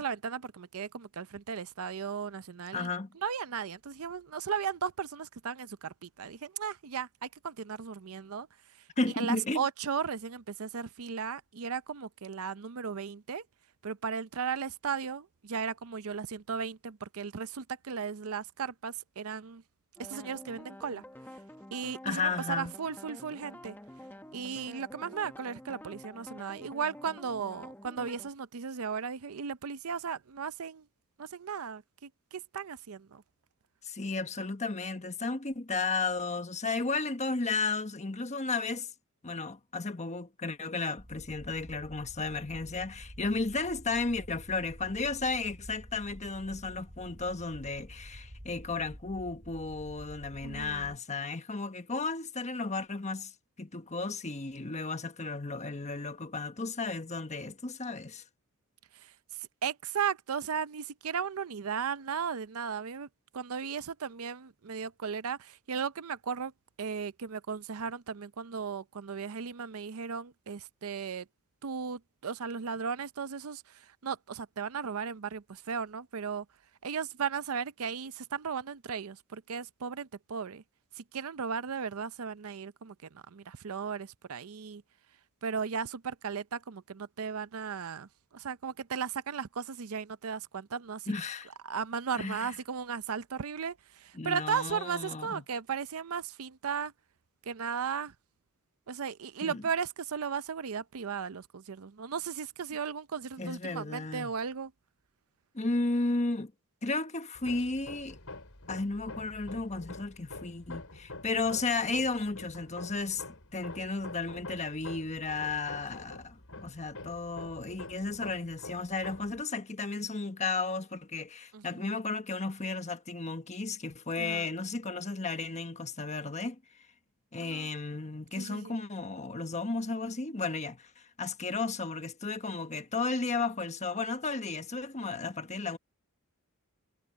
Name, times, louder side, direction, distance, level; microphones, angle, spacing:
voice 1, 0.0-2.9 3.2-8.5 9.2-13.4 13.8-19.6 20.0-21.0 21.7-23.8 24.3-30.8 31.2-33.2 50.4-50.9 58.9-59.1 59.4-63.1 63.3-66.5 66.8-71.2 71.6-76.4 76.8-80.6 81.0-82.9 83.3-84.8 85.4-91.1 91.6-96.9 97.5-98.1 98.9-104.7 121.5-121.9 124.2-124.5 127.4-127.7 128.4-128.7, right 6 dB, 75° right, 0.6 m, -36 dB
voice 2, 2.7-3.1 9.0-9.6 22.0-22.7 33.8-38.9 39.2-53.3 53.6-58.2 91.1-91.5 92.1-92.5 94.1-95.4 99.4-99.6 103.4-104.3 105.5-106.5 106.8-108.2 108.7-113.2 113.5-126.6 127.3-135.8, left 3 dB, 30° left, 1.2 m, -34 dB
sound 1, 20.0-28.3, left 1 dB, 10° left, 1.2 m, -49 dB
sound 2, 41.0-51.0, equal, 40° right, 7.2 m, -49 dB
Hammer, 107.3-119.4, left 2 dB, 65° left, 5.7 m, -46 dB
head